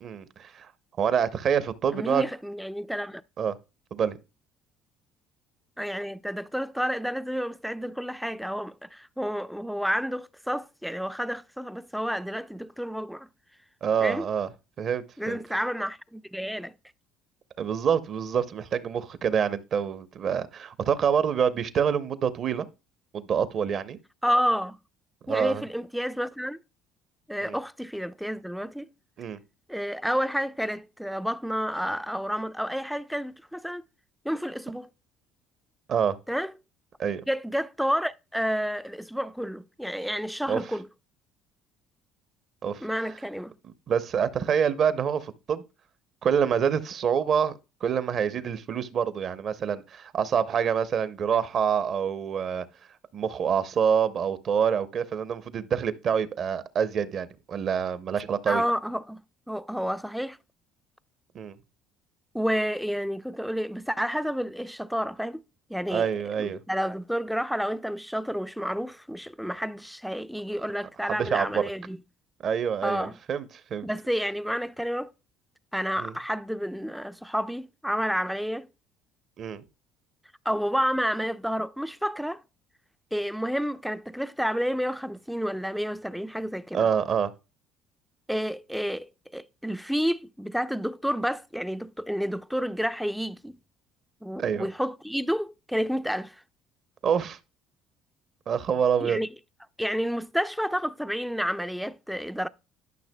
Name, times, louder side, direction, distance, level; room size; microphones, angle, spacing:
voice 1, 0.0-0.7 1.0-2.2 3.4-3.6 3.9-4.2 13.8-14.5 14.8-15.4 17.6-22.7 23.1-24.0 25.3-25.6 27.4-27.6 29.2-29.4 35.9-36.2 37.0-37.2 40.5-40.6 42.6-42.9 43.9-45.6 46.2-47.5 47.8-52.6 53.1-58.6 61.3-61.6 65.9-66.6 71.0-71.6 72.4-73.5 73.7-73.9 76.0-76.1 79.4-79.6 86.7-87.3 94.4-94.7 97.0-97.4 98.5-99.2, right 7 dB, 50° right, 0.7 m, -26 dB
voice 2, 1.9-3.2 5.8-13.3 14.0-14.3 15.2-16.7 24.2-24.8 25.3-26.6 27.3-28.9 29.7-33.8 34.2-34.9 36.3-36.5 37.3-40.9 42.8-43.5 58.5-59.2 59.5-60.4 62.3-65.4 65.7-66.1 66.4-72.0 72.8-73.1 73.8-75.1 75.7-78.7 80.5-82.4 83.1-86.9 88.3-89.1 89.3-93.6 94.2-96.4 99.0-99.3 99.8-102.5, equal, ahead, 0.3 m, -30 dB
12.0 x 5.8 x 2.2 m
supercardioid pair, 90°, 0 cm